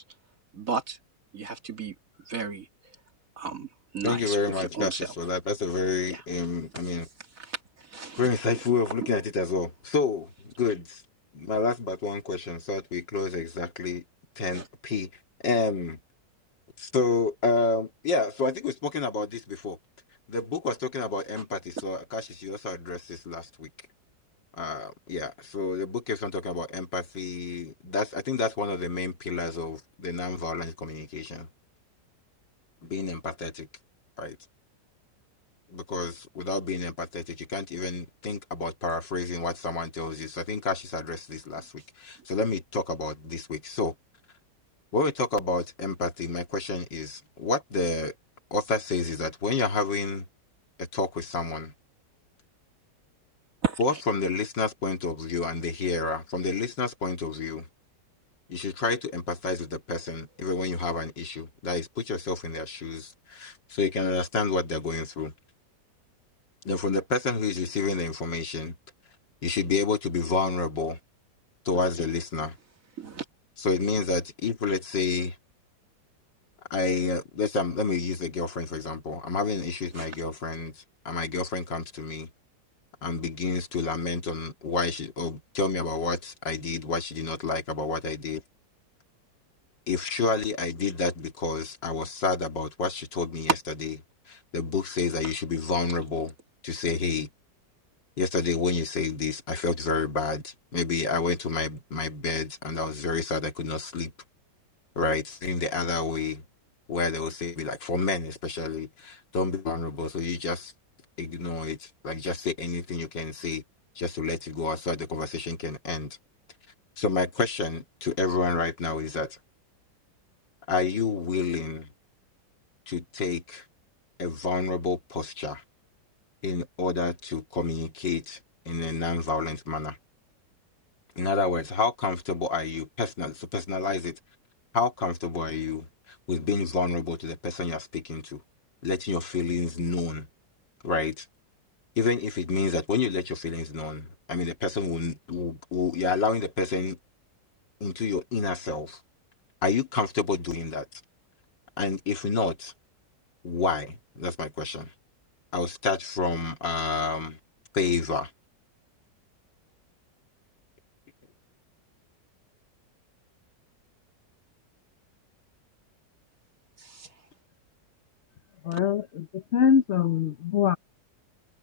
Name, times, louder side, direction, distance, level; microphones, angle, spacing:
voice 1, 0.5-1.0 1.3-1.9 2.3-2.7 3.4-3.7 3.9-5.1 6.1-6.2 7.5-7.6 7.9-8.3 14.5-14.6 53.6-53.8 73.0-73.2 79.9-80.1 166.8-167.1 168.7-168.8, right 5 dB, 50° right, 2.4 m, -33 dB
voice 2, 4.0-7.1 8.2-11.0 11.3-14.0 14.4-15.1 15.4-16.0 16.8-19.8 20.3-23.7 24.6-31.5 32.8-33.7 34.2-34.4 35.7-43.9 44.9-48.1 48.5-50.3 50.8-51.7 53.8-57.7 58.5-65.3 66.6-68.7 69.4-71.0 71.6-72.6 73.6-75.3 76.7-82.3 83.0-88.4 89.9-93.5 93.8-93.9 94.3-96.3 96.6-97.3 98.2-104.1 105.0-106.4 106.9-110.7 111.2-113.6 114.0-116.2 117.0-119.4 120.7-121.9 122.9-123.6 124.2-125.6 126.4-128.4 128.7-130.0 131.2-134.2 134.7-138.4 138.8-140.3 140.8-141.2 142.0-147.0 147.8-149.0 149.6-150.9 151.8-152.7 153.4-154.9 155.5-157.4 157.7-158.3, left 4 dB, 85° left, 3.1 m, -29 dB
voice 3, 168.6-169.2 169.5-170.8, left 8 dB, 55° left, 0.8 m, -23 dB
omnidirectional pair, 1.9 m